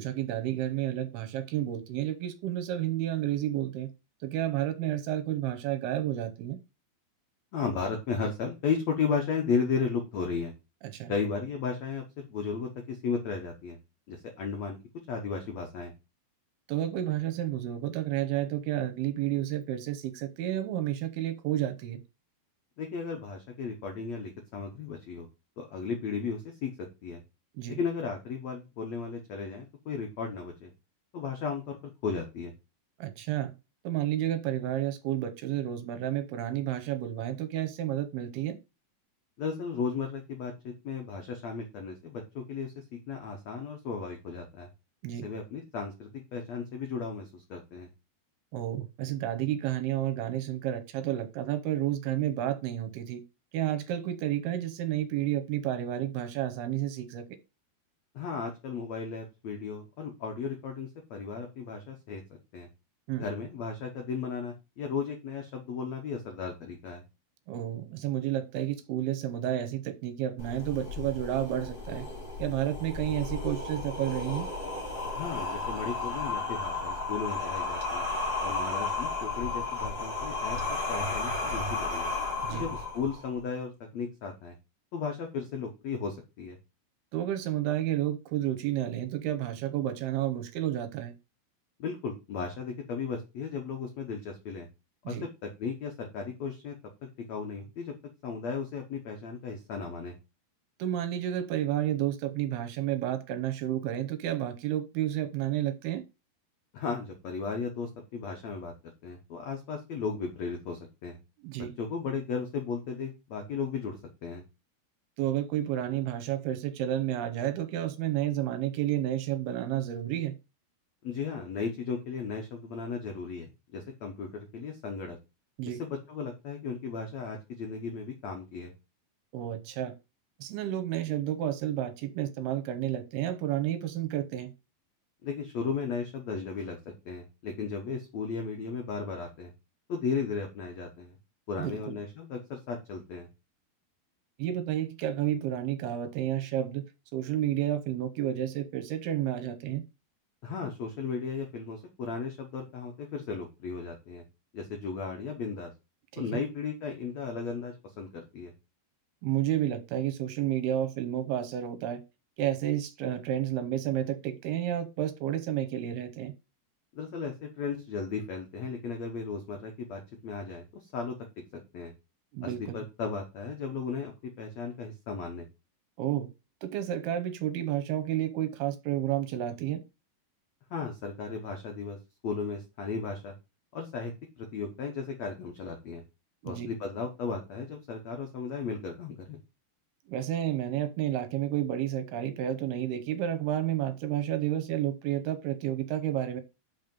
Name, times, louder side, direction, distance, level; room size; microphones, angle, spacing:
voice 1, 0.0-3.9 4.2-6.6 10.9-11.1 16.7-22.0 27.6-27.8 33.0-33.5 33.8-38.6 45.0-45.3 48.5-53.2 53.5-57.2 63.1-63.2 67.5-72.1 72.4-74.5 82.4-82.6 87.1-91.1 95.1-95.3 100.8-106.0 111.4-111.7 115.2-120.3 125.6-125.8 129.3-129.9 130.4-134.5 141.5-142.0 144.4-146.8 147.1-149.8 156.1-156.4 159.2-162.0 162.4-166.3 172.3-172.8 176.0-176.3 176.6-179.8 186.4-186.7 190.1-196.4, right 12 dB, 75° right, 2.8 m, -31 dB
voice 2, 7.5-10.5 11.1-13.8 14.1-14.8 15.1-15.9 22.8-25.3 25.6-27.2 27.7-30.7 31.1-32.5 39.4-42.7 43.1-44.7 45.1-47.9 58.1-62.7 63.2-67.0 75.1-78.1 78.4-82.1 82.5-84.5 84.9-86.6 91.8-94.7 95.1-95.2 95.4-96.7 97.3-97.9 98.2-100.1 106.7-108.7 109.0-111.2 111.8-114.4 121.0-125.2 125.6-128.7 135.2-136.8 137.0-139.5 139.9-141.1 141.5-143.3 150.4-154.2 154.5-155.7 156.2-158.5 166.9-171.2 171.7-171.9 172.4-174.1 174.4-175.4 180.7-182.0 182.2-183.3 183.7-186.0 186.4-189.4, left 5 dB, 75° left, 1.5 m, -35 dB
sound 1, 70.4-83.4, left 3 dB, 50° left, 1.1 m, -33 dB
5.7 x 5.3 x 5.3 m
omnidirectional pair, 4.7 m